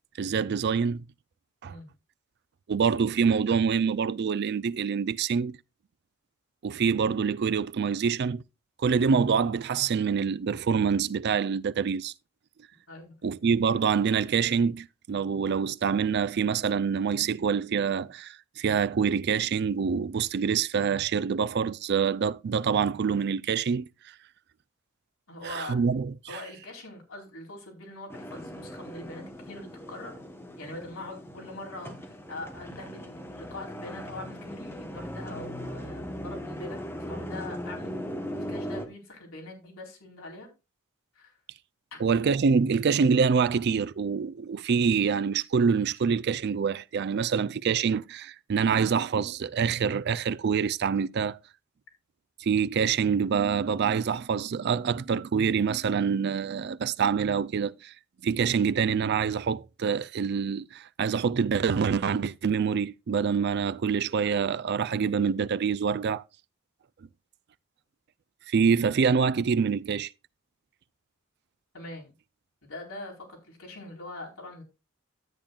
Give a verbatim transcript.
الذات ديزاين. وبرضه في موضوع مهم برضه الاندكسنج، وفي برضه الكويري اوبتمايزيشن. كل دي موضوعات بتحسن من البرفورمانس بتاع الداتابيز. وفي برضه عندنا الكاشنج، لو لو استعملنا في مثلا ماي سيكوال فيها فيها كويري كاشنج، وبوست جريس فيها شيرد بافرز، ده ده طبعا كله من الكاشنج. هو هو الكاشنج قصد اللي تقصد بيه ان هو بيحفظ نسخه من البيانات الكتير اللي بتتكرر، يعني بدل ما اقعد كل مره انتهي لقاعده البيانات واعمل كويري لوحدها او ضرب البيانات لوحدها، اعمل الكاش ده بينسخ البيانات دي بس من عليها. هو الكاشنج الكاشنج ليه انواع كتير، وفي يعني مش كله مش كل الكاشنج واحد. يعني مثلا في كاشنج ان انا عايز احفظ اخر اخر كويري استعملتها. في كاشنج ببقى عايز احفظ اكتر كويري مثلا بستعملها وكده. في كاشنج تاني ان انا عايز احط ال... عايز احط الداتا اللي عندي في الميموري، بدل ما انا كل شويه اروح اجيبها من الداتابيز وارجع. في ففي انواع كتير من الكاشنج. تمام. ده ده فقط الكاشنج اللي هو طبعا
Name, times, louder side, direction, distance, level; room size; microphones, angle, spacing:
voice 1, 0.2-1.0 1.6-1.8 2.7-5.6 6.6-8.4 8.8-12.1 13.2-23.9 25.4-26.4 42.0-51.4 52.4-57.9 58.2-66.2 68.5-70.1, right 6 dB, 50° right, 0.4 m, -26 dB
voice 2, 12.9-13.3 25.3-25.8 26.3-30.2 30.6-40.5 41.1-41.4 41.9-42.0 71.7-72.1 72.6-74.6, left 2 dB, 75° left, 4.4 m, -43 dB
sound 1, 28.1-38.9, equal, 10° left, 1.1 m, -39 dB
12.5 x 8.7 x 2.4 m
head